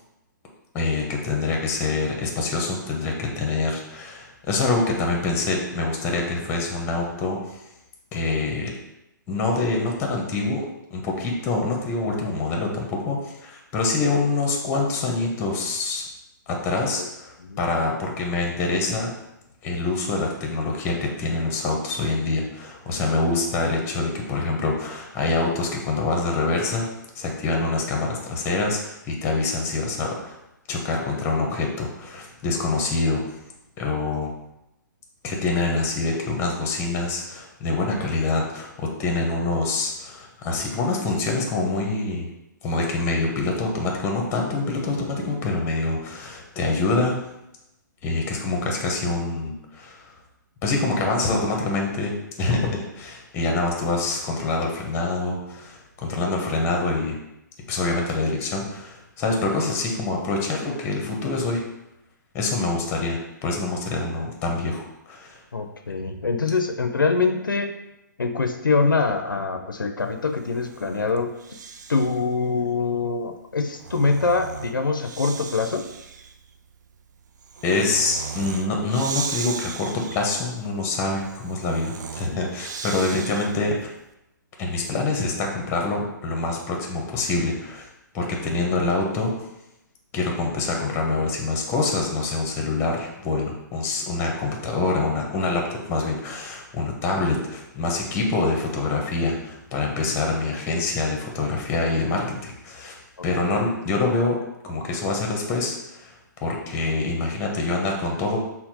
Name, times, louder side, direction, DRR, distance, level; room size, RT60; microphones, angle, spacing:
voice 1, 0.7-7.6 8.1-8.7 9.3-16.1 16.5-19.1 19.6-26.9 27.1-30.4 30.7-33.2 33.8-34.3 35.2-42.2 42.6-47.2 48.0-50.0 50.6-57.2 57.7-61.6 62.3-65.4 77.6-83.9 84.6-87.8 88.1-89.3 90.1-103.0 103.2-104.4 104.6-106.1 106.4-108.4, left 3 dB, 20° left, 1 dB, 0.7 m, -25 dB
voice 2, 65.5-67.7 68.2-71.3 71.9-75.9 103.4-103.6, left 4 dB, 90° left, 6 dB, 0.4 m, -24 dB
Breathing, 70.3-72.3 73.5-83.8, right 6 dB, 60° right, 0.3 m, -37 dB
5.7 x 2.0 x 2.7 m, 0.89 s
figure-of-eight pair, 135°, 11 cm